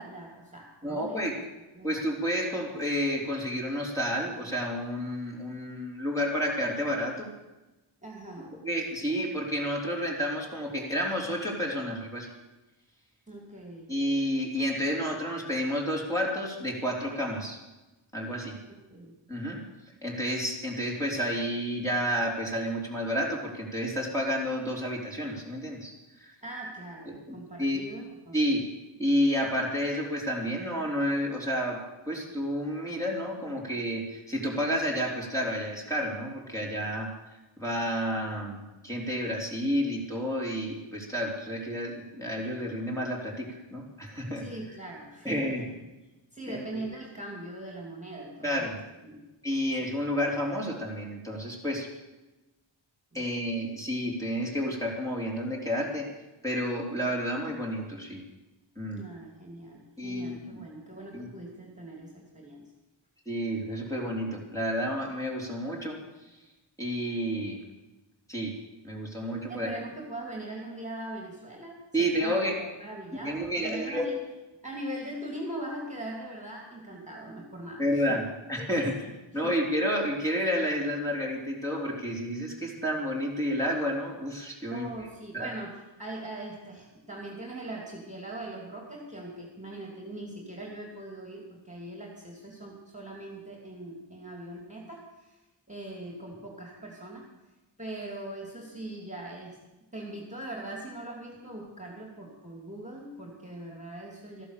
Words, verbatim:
No, pues, pues tú puedes con- eh, conseguir un hostal, o sea, un, un lugar para quedarte barato. Ajá. Porque, sí, porque nosotros rentamos como que éramos ocho personas, algo así. Ok. Y, y entonces nosotros nos pedimos dos cuartos de cuatro camas, algo así. Ok. Ujú. Entonces, entonces, pues ahí ya pues sale mucho más barato, porque entonces estás pagando dos habitaciones, ¿sí me entiendes? Ah, claro. ¿Compartido? Sí, Ok. sí, y aparte de eso, pues también, no, no, es- o sea, pues tú miras, ¿no? Como que si tú pagas allá, pues claro, allá es caro, ¿no? Porque allá va gente de Brasil y todo, y pues claro, tú sabes que a ellos les rinde más la platica, ¿no? Sí, claro. Eh, Sí, dependiendo del cambio de la moneda, claro, claro, sí, sí, y es sí. un lugar famoso también, entonces, pues eh, sí, tienes que buscar como bien dónde quedarte, pero la verdad muy bonito, sí. Mm. Ay, genial, genial, Y, qué bueno, qué bueno que y- pudiste tener esa experiencia. sí, fue súper bonito. La verdad me gustó mucho y sí, me gustó mucho por allá. Esperemos que puedas venir algún día a Venezuela. Sí, Seguro tengo vas a que, quedar tengo maravillado. que ir a Imagínate, a nivel de turismo vas a quedar de verdad encantado, no es por nada. ¿verdad? No, y quiero, y quiero ir a las Islas Margarita y todo, porque si dices que es tan bonito y el agua, ¿no? Uf, yo me Oh, sí, bueno, hay, hay, este, también tienes el archipiélago de los Roques, que aunque, imagínate, ni siquiera yo he podido ir porque ahí el acceso es son- solamente en, en avioneta, eh, con pocas personas, pero eso sí, ya es, te invito de verdad, si no lo has visto, a buscarlo por, por Google, porque de verdad eso ya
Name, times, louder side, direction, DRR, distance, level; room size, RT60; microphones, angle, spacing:
voice 1, 0.0-1.3 1.8-1.9 8.0-8.6 13.3-13.9 18.7-19.1 26.4-28.4 44.3-45.7 46.3-48.7 49.0-49.2 53.1-53.4 58.9-62.7 69.5-74.2 74.6-78.2 79.3-79.5 84.7-95.4 95.7-97.3 97.8-99.6 99.9-104.4, right 1 dB, 15° right, -1 dB, 2.9 m, -41 dB
voice 2, 0.8-1.4 1.8-7.3 8.5-12.3 13.9-17.6 18.1-18.6 19.3-19.6 20.0-25.9 26.2-26.3 27.1-27.8 28.3-28.6 29.0-31.8 32.1-37.1 37.6-44.5 45.3-45.7 46.5-46.8 48.4-48.8 49.4-51.9 53.1-56.1 56.4-58.2 58.8-59.0 60.0-60.6 61.1-61.3 63.3-66.0 66.8-67.6 68.3-68.5 68.8-69.7 71.9-72.6 73.1-74.1 77.8-85.1 85.3-85.5, equal, 5° left, -2 dB, 3.5 m, -30 dB
14.0 x 11.5 x 6.8 m, 1.1 s
wide cardioid pair, 60°, 48 cm